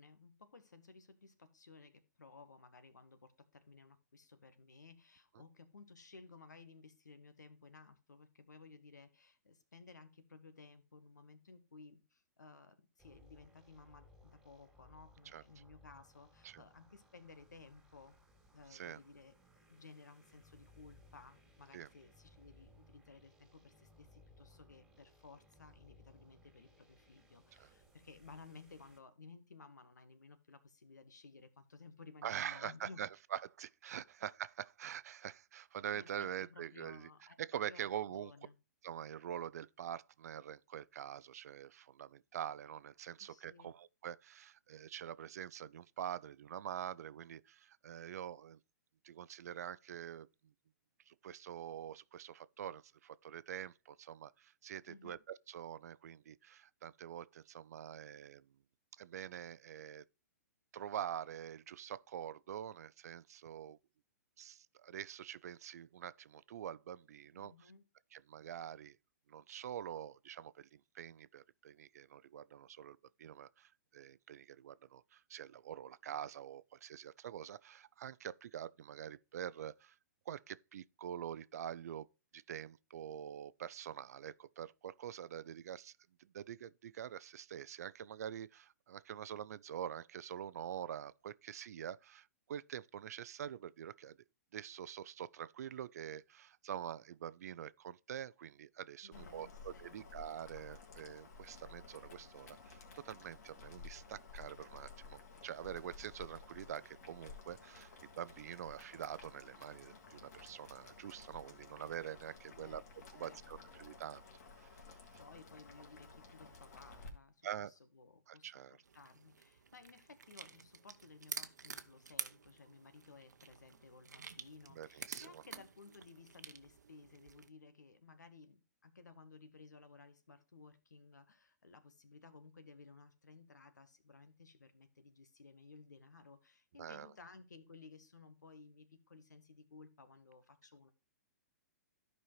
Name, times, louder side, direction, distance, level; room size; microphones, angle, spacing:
voice 1, 0.0-18.2 18.5-19.3 19.7-33.0 35.9-37.4 37.6-38.6 43.2-43.7 54.9-55.2 67.3-67.8 99.0-100.0 112.5-112.8 113.1-113.7 115.2-140.9, left 4 dB, 85° left, 1.4 m, -58 dB
sound 1, 13.0-29.0, left 1 dB, 5° right, 2.6 m, -65 dB
voice 2, 32.2-37.1 37.4-38.3 38.8-48.6 49.0-50.3 51.1-58.5 59.0-60.0 60.7-63.8 64.4-67.7 68.1-69.0 69.3-80.0 80.3-82.1 82.3-85.9 86.2-94.2 94.5-112.8 113.1-114.2 114.6-114.7 117.4-117.7 118.3-118.8 124.7-125.4 136.8-137.1, right 10 dB, 65° right, 0.5 m, -46 dB
Boiling, 99.1-117.1, left 4 dB, 65° left, 2.5 m, -55 dB
sound 2, 118.8-127.5, right 6 dB, 85° right, 0.8 m, -49 dB
13.5 x 5.4 x 3.2 m
hypercardioid pair, 125°, 9 cm